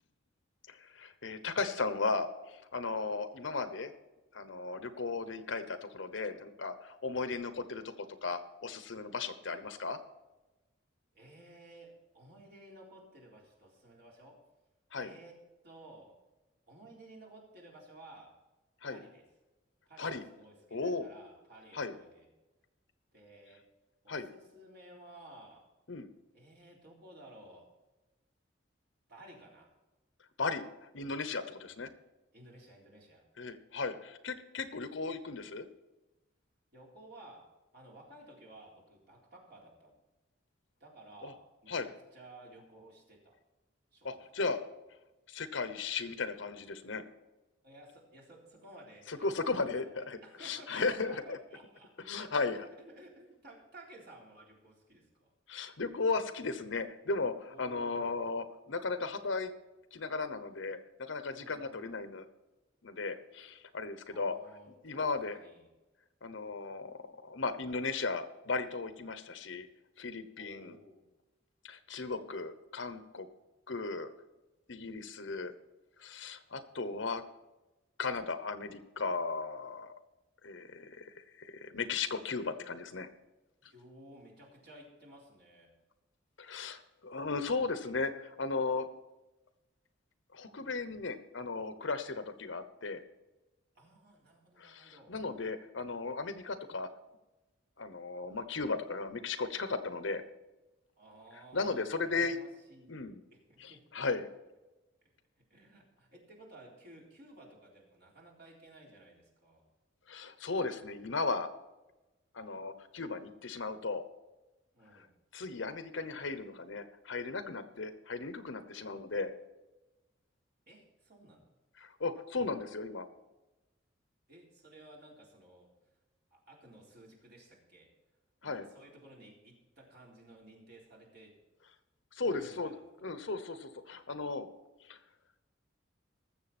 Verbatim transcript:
えー、高橋さんは、あのー今まで、あのー旅行で行かれたところで、なんか、思い出に残ってるところとか、おすすめの場所ってありますか？えー、思い出に残ってる場所とおすすめの場所。はい。えーっと、思い出に残ってる場所ははい。パリです。パリパリ。がすごい好きだかおお。ら、パリはい。思い出。で、おはい。すすめは、うん。えー、どこだろう。バリかな。バリ。インドネシアってことですね。インドネシア、インドネシア。えー、はい。け、結構旅行行くんです？旅行は、あの、若い時は僕、バックパッカーだったの。だかあ、ら、めちゃくはい。ちゃ旅行してた。正あ、じゃあ、直。世界一周みたいな感じですね。いや、そ、いや、そ、そこまでそこ、そこまで。はい。はい。た、たけさんは旅行好きですか？旅行は好きですね。でも、おあおのーなかなか働きながらなので、なかなか時間が取れないの、ので、あれですけー、ど、あー、今まで、確かに。あのーまあ、インドネシア、バリ島行きましたし、フィリおピン、お、中国、韓国、イギリス、あとはカナダ、アメリカ、えーメキシコ、キューバって感じですね。おー、めちゃくちゃ行ってますね。うん、そうですね。あの、北米にね、あの、暮らしてた時があって、ああ、なるほど、なるほど。なので、あの、アメリカとか、あの、まあ、キューバとかメキシコ近かったので、なので、そああ、れで、羨ましうん、はい。い。え、ってことは、キュー、キューバとかでもなかなか行けないじゃないですか。そうですね。今は、あの、キューバに行ってしまうと、うん。次アメリカに入るのかね、入れなくなって、入りにくくなってしまうので、え、そうなの？あ、そうなんですよ、今。え、それはなんかその、あ悪の枢軸でしたっけ？なんかはい。そういうところに行った感じの認定されてそうです、そう、るんじゃなかった？うん、そうそうそうそう。あの、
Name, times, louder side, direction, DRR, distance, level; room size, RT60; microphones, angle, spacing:
voice 1, 0.7-3.9 4.3-10.0 14.9-15.1 18.8-19.0 20.0-20.2 20.7-21.1 21.7-21.9 24.1-24.3 25.9-26.1 30.4-30.6 30.9-31.9 33.4-35.7 41.2-41.3 41.7-41.9 44.0-44.6 45.3-47.0 49.1-51.4 52.1-52.7 55.5-59.5 59.9-62.2 62.8-64.4 64.8-65.4 66.2-69.7 70.0-70.8 71.6-73.3 73.7-74.1 74.7-75.5 76.0-77.2 78.0-79.9 80.4-83.1 86.4-88.9 90.3-93.0 94.6-96.9 97.8-100.2 101.5-102.4 102.9-103.2 103.6-104.3 110.1-111.5 112.3-114.0 115.3-119.3 121.8-123.1 128.4-128.6 132.1-134.5 134.8-135.0, left 4 dB, 70° left, 11 dB, 1.0 m, -36 dB
voice 2, 11.1-14.4 15.0-16.2 16.7-18.4 18.9-19.2 19.9-22.3 23.1-23.6 24.0-25.7 26.3-27.7 29.1-29.7 31.6-31.9 32.3-33.3 36.7-40.0 40.8-43.4 43.9-44.3 47.6-49.8 50.2-55.3 57.5-58.2 61.4-61.9 64.1-65.7 70.4-71.1 83.7-85.7 93.8-95.2 101.0-103.8 105.4-109.7 114.7-115.1 120.7-121.6 124.3-125.7 126.3-127.9 128.4-131.4 132.2-132.8 133.0-133.1, right 1 dB, 55° right, -3 dB, 3.9 m, -55 dB
20.0 x 7.3 x 4.3 m, 1.1 s
head